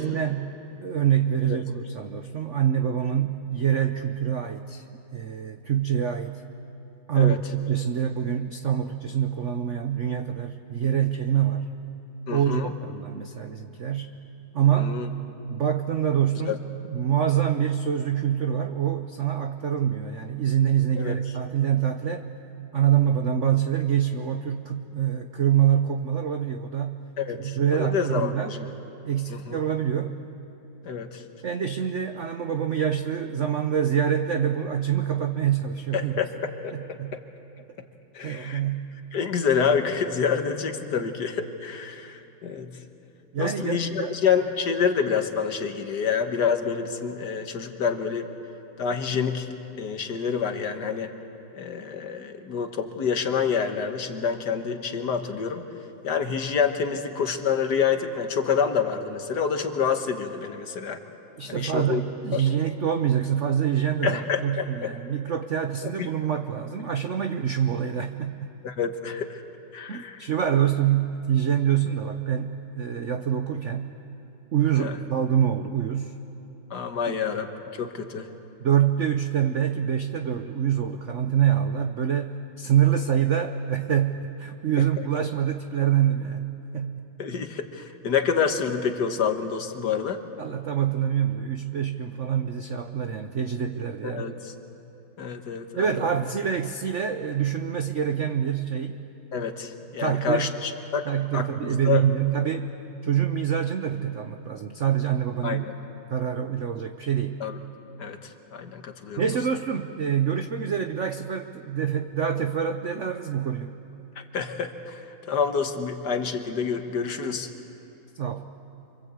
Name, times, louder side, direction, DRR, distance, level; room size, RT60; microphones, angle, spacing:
voice 1, 0.0-4.8 5.1-6.4 7.1-11.7 12.3-14.1 14.5-15.0 15.5-16.6 16.9-22.3 22.7-27.0 27.4-28.6 29.0-30.2 31.4-36.2 36.7-37.2 38.2-38.9 43.3-44.2 61.4-68.4 69.9-73.9 74.5-76.2 78.6-87.1 90.4-94.4 95.7-99.0 100.0-100.5 101.1-102.7 103.0-105.7 106.1-107.5 109.2-113.7 118.2-118.5, right 9 dB, 65° right, 7 dB, 0.7 m, -25 dB
voice 2, 12.3-12.7 14.8-15.1 16.5-16.6 21.0-21.1 27.2-28.7 29.3-29.6 30.8-31.2 35.9-37.0 38.1-38.6 39.1-42.7 43.4-48.3 48.8-49.5 49.8-51.1 51.5-55.6 56.0-61.0 61.5-62.0 62.3-62.4 64.0-64.9 65.8-66.1 68.6-69.4 69.7-70.3 74.8-75.0 76.7-78.3 84.8-84.9 87.2-90.2 94.0-94.5 95.2-95.9 99.3-101.1 101.3-102.0 105.4-105.7 107.4-107.6 108.0-109.2 114.3-115.0 115.3-117.5, left 6 dB, 55° left, 6 dB, 1.7 m, -27 dB
28.5 x 24.5 x 8.2 m, 3.0 s
omnidirectional pair, 2.3 m